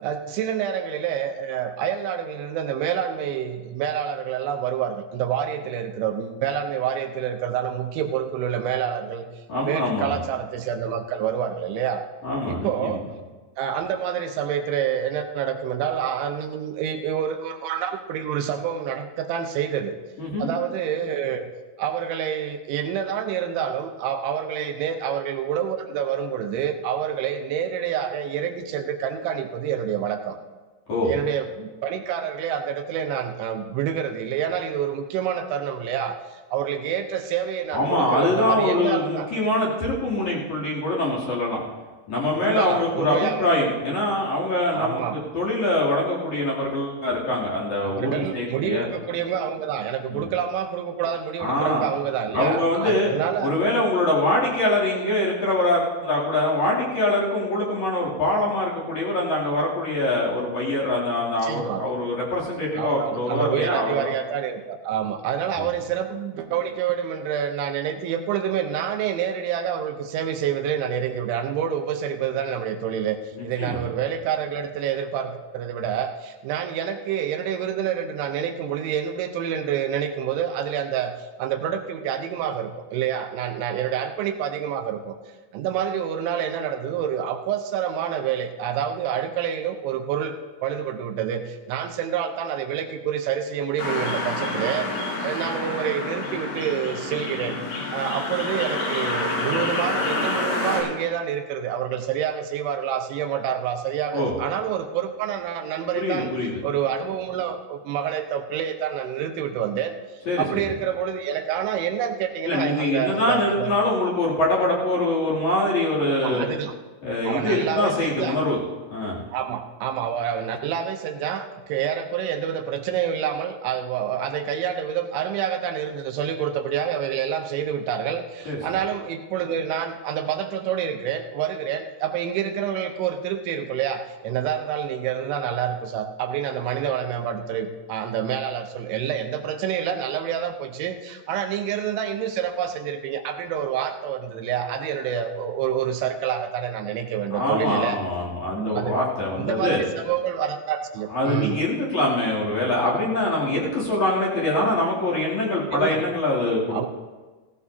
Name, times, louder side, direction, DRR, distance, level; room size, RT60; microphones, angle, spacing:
voice 1, 0.0-9.3 9.7-12.0 12.5-13.1 13.6-19.9 20.4-21.5 21.8-30.4 31.0-39.3 42.4-43.5 44.7-45.2 47.8-53.5 61.4-61.9 62.7-73.2 73.4-81.1 81.4-85.2 85.5-90.4 90.6-94.9 95.2-97.6 97.9-106.3 106.6-110.0 110.4-113.7 116.2-116.7 117.2-118.4 119.3-148.0 148.5-149.0 149.4-151.6 154.5-154.7 155.7-156.1 156.7-156.9, right 9 dB, 85° right, 5 dB, 3.2 m, -27 dB
voice 2, 9.5-10.2 12.2-13.0 20.2-20.5 30.9-31.1 37.7-41.6 42.1-48.9 50.1-50.3 51.4-51.8 52.3-53.1 53.4-64.1 65.6-65.7 73.3-73.8 104.1-104.3 105.9-106.6 110.3-110.7 112.4-116.5 117.0-118.6 118.9-119.2 128.5-128.6 147.3-149.8 151.1-156.9, left 1 dB, 45° left, -5 dB, 3.8 m, -24 dB
sound 1, 93.8-100.8, left 2 dB, 90° left, 5.4 m, -28 dB
17.0 x 16.5 x 2.8 m, 1.3 s
omnidirectional pair, 5.3 m